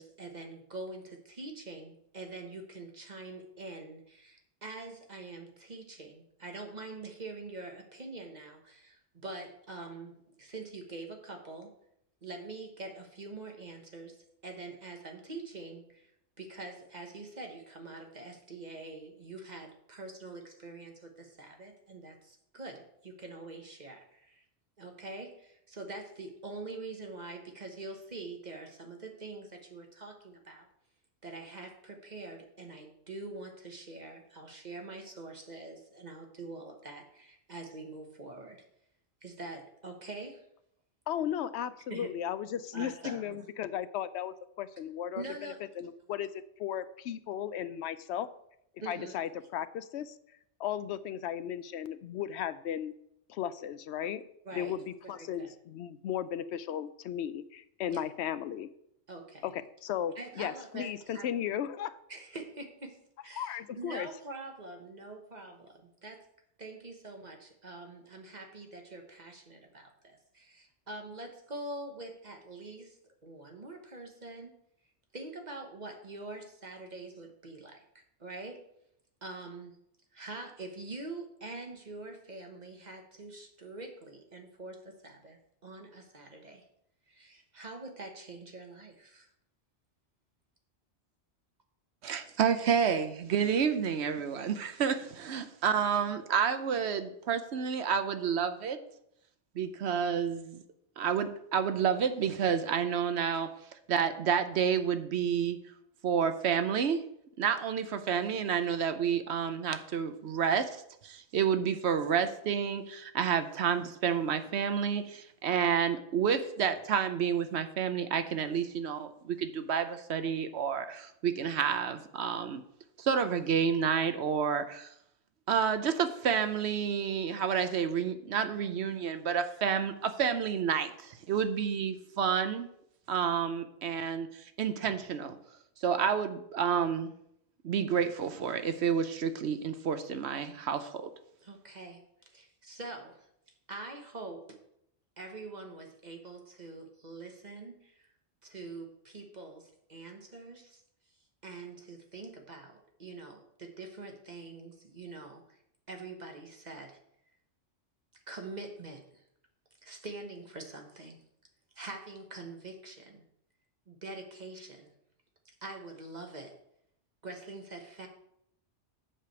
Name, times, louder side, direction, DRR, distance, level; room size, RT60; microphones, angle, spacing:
voice 1, 0.0-11.7 12.2-16.1 16.4-24.4 24.8-30.7 31.2-38.6 39.2-40.4 41.9-42.1 42.7-43.5 45.1-45.6 48.8-49.1 54.4-54.8 55.0-55.5 57.9-58.0 59.1-59.5 60.2-61.3 62.1-63.0 63.2-66.2 66.6-74.6 75.1-78.6 79.2-79.8 80.1-86.6 87.1-89.3 141.4-143.3 143.7-144.6 145.2-148.1 148.4-150.8 151.4-155.6 155.9-157.0 158.3-159.2 159.8-161.2 161.7-163.2 163.9-164.9 165.6-166.6 167.2-168.1, right 2 dB, 40° right, 3 dB, 1.3 m, -45 dB
voice 2, 41.1-48.3 48.9-50.2 50.6-52.9 53.3-54.2 54.5-58.7 59.4-62.0 63.4-64.1, left 10 dB, 70° left, 14 dB, 0.8 m, -36 dB
voice 3, 92.0-98.8 99.6-100.6 101.0-103.5 103.9-105.6 106.0-107.0 107.4-110.7 111.0-122.6 123.0-124.9 125.5-132.7 133.1-135.4 135.8-137.1 137.6-141.1, right 7 dB, 70° right, 10 dB, 0.9 m, -30 dB
7.5 x 5.0 x 6.8 m, 0.75 s
omnidirectional pair, 1.2 m